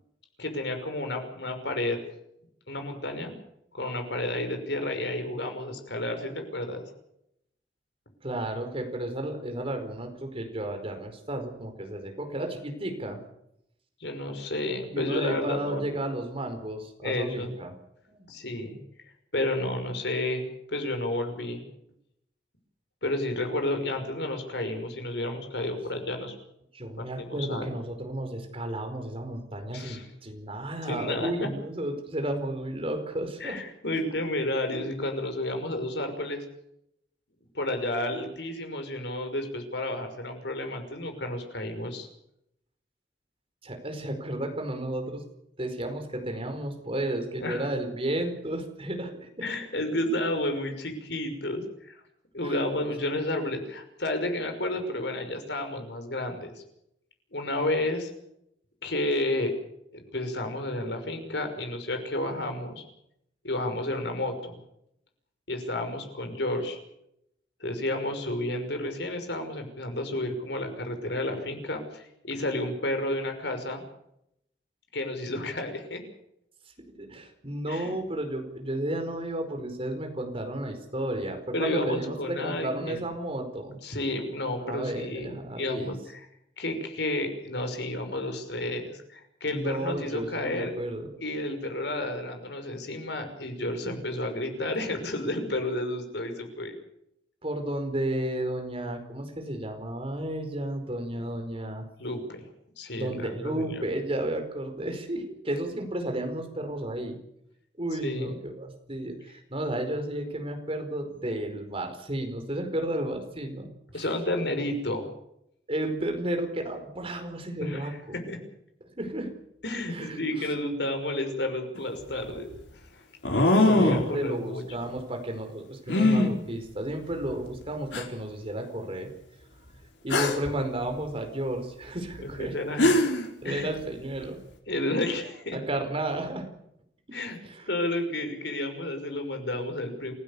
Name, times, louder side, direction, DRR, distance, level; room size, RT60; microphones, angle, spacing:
voice 1, 0.4-2.0 2.7-3.3 3.7-6.8 14.0-16.0 17.0-17.5 18.3-18.8 19.3-21.6 23.0-26.3 27.0-27.7 29.7-30.1 30.9-31.5 33.4-36.4 37.5-42.1 47.4-47.7 49.4-52.0 52.3-56.5 57.3-58.1 58.8-59.5 59.9-62.8 63.4-64.6 65.5-66.8 67.6-73.8 74.9-76.0 77.7-77.9 81.5-83.0 83.8-86.3 86.6-90.7 91.2-96.7 102.0-102.5 102.8-103.8 108.0-108.4 113.9-115.1 117.6-118.0 118.3-118.4 119.6-122.5 123.5-124.6 132.2-133.0 133.4-133.7 134.7-135.6 137.1-137.4 137.7-140.1, left 1 dB, 70° left, 6 dB, 5.9 m, -31 dB
voice 2, 8.2-13.2 14.9-17.7 18.0-18.3 26.7-33.6 43.6-45.2 45.6-49.5 52.4-52.6 77.0-83.8 84.6-85.9 89.5-91.1 93.8-94.0 97.4-101.8 102.9-107.2 107.8-113.7 113.9-114.0 115.7-117.9 119.0-119.3 119.9-120.2 123.6-129.1 130.0-132.5 133.4-134.4 135.5-136.5 137.4-137.7, right 1 dB, 30° right, 5 dB, 4.9 m, -33 dB
sound 1, 121.8-121.9 123.2-124.1 125.9-126.3 127.3-127.4 127.9-128.0 130.1-130.5 132.4-132.5 132.8-133.3, left 2 dB, 85° left, 4.3 m, -21 dB
28.5 x 16.0 x 7.0 m, 0.77 s
head